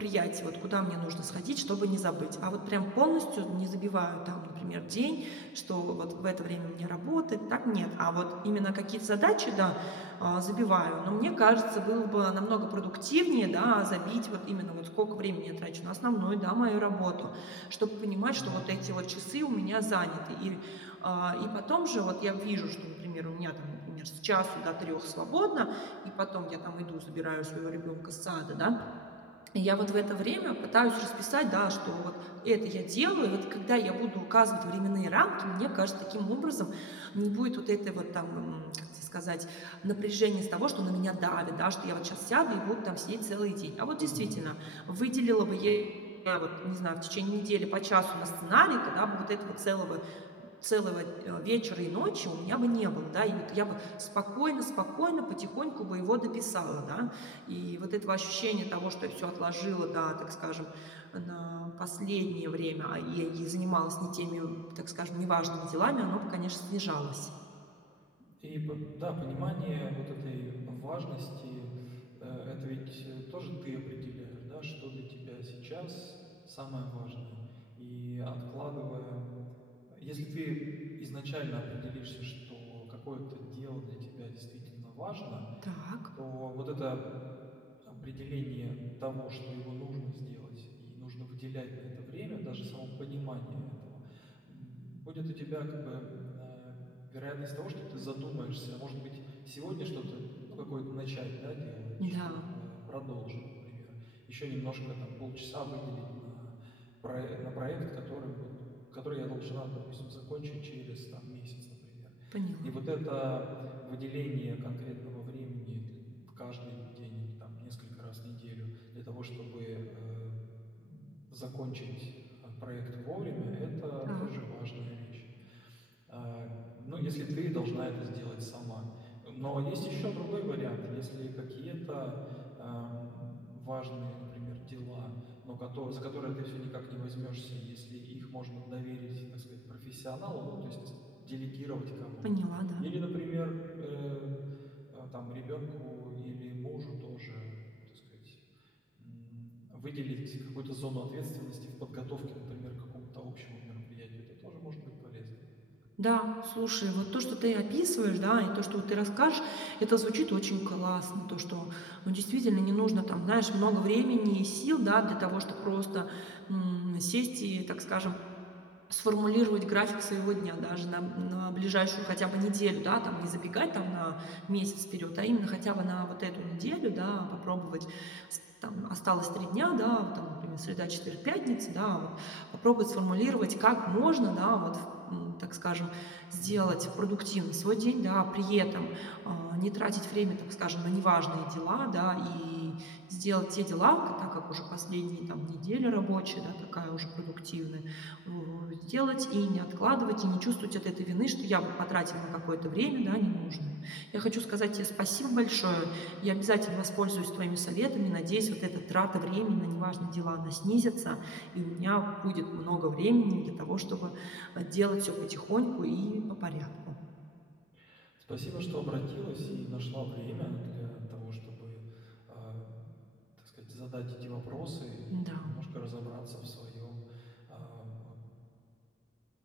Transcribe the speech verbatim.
мероприятий, вот куда мне нужно сходить, чтобы не забыть. А вот прям полностью не забиваю там, например, день, что вот в это время мне работать, так нет. А вот именно какие-то задачи, да, а, забиваю. Но мне кажется, было бы намного продуктивнее, да, забить вот именно вот сколько времени я трачу на основную, да, мою работу, чтобы понимать, что вот эти вот часы у меня заняты. И, а, и потом же вот я вижу, что, например, у меня там, например, с часу до трех свободно, и потом я там иду, забираю своего ребенка с сада, да, и я вот в это время пытаюсь расписать, да, что вот это я делаю, и вот когда я буду указывать временные рамки, мне кажется, таким образом не будет вот этой вот там, как сказать, напряжение с того, что на меня давит, да, что я вот сейчас сяду и буду там сидеть целый день. А вот действительно, выделила бы я, вот, не знаю, в течение недели по часу на сценарий, тогда бы вот этого целого целого вечера и ночи у меня бы не было, да, и вот я бы спокойно-спокойно, потихоньку бы его дописала, да, и вот этого ощущения того, что я все отложила, да, так скажем, на последнее время и, и занималась не теми, так скажем, неважными делами, оно бы, конечно, снижалось. И, да, понимание вот этой важности, это ведь тоже ты определяешь, да, что для тебя сейчас самое важное, и откладывая. Если ты изначально определишься, что какое-то дело для тебя действительно важно, так. то вот это определение того, что его нужно сделать, и нужно выделять на это время, даже само понимание этого, будет у тебя как бы э, вероятность того, что ты задумаешься, может быть, сегодня что-то, ну, какое-то начать, да, делать, да. Э, продолжить, например, еще немножко, там, полчаса выделить на, про, на проект, который который я должна, допустим, закончить через там, месяц, например. Поняла. И вот это выделение конкретного времени каждый день, там, несколько раз в неделю, для того, чтобы э, закончить проект вовремя, это а. тоже важная вещь. Э, ну, если ты должна это сделать сама. Но есть еще другой вариант. Если какие-то э, важные, например, дела, но которые, за которые ты все никак не возьмешься, если их можно доверить, так сказать, профессионалу, ну, то есть делегировать кому-то. Поняла, да. Или, например, э, там, ребенку или мужу тоже, так сказать, выделить какую-то зону ответственности в подготовке, например, к какому-то общему мероприятию. Это тоже может быть полезно. Да, слушай, вот то, что ты описываешь, да, и то, что ты расскажешь, это звучит очень классно, то, что, ну, действительно не нужно, там, знаешь, много времени и сил, да, для того, чтобы просто м, сесть и, так скажем, сформулировать график своего дня, даже на, на ближайшую хотя бы неделю, да, там, не забегать там на месяц вперед, а именно хотя бы на вот эту неделю, да, попробовать. Там осталось три дня, да, там, например, среда, четверг, пятница, да, вот, попробовать сформулировать, как можно, да, вот, так скажем, сделать продуктивно свой день, да, при этом э, не тратить время, так скажем, на неважные дела, да, и сделать те дела, так как уже последние там недели рабочие, да, такая уже продуктивная, э, сделать и не откладывать, и не чувствовать от этой вины, что я потратила на какое-то время, да, ненужное. Я хочу сказать тебе спасибо большое, я обязательно воспользуюсь твоими советами, надеюсь, вот эта трата времени на неважные дела, она снизится, и у меня будет много времени для того, чтобы делать все потихоньку и по порядку. Спасибо, что обратилась и нашла время для того, чтобы, э, так сказать, задать эти вопросы и да. немножко разобраться в своем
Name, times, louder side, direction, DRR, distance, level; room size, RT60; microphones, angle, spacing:
voice 1, 0.0-28.8 29.5-45.9 46.2-50.2 50.6-60.2 60.4-67.3 85.6-86.0 102.0-102.5 112.3-112.7 124.1-124.3 142.2-142.8 156.0-168.2 168.9-178.3 178.6-216.9 225.1-225.6, right 2 dB, 80° right, 6 dB, 1.0 m, -31 dB
voice 2, 18.4-18.7 44.0-44.2 67.8-76.1 76.5-77.4 77.8-79.3 79.8-80.6 81.0-85.8 86.2-87.0 87.8-99.0 99.2-108.5 108.9-113.4 113.8-120.4 120.7-135.1 135.4-140.8 141.2-142.2 142.8-148.4 148.9-155.4 186.4-186.7 217.7-223.1 223.4-228.1, right 1 dB, 10° right, -8 dB, 4.2 m, -42 dB
25.5 x 17.0 x 3.1 m, 2.5 s
head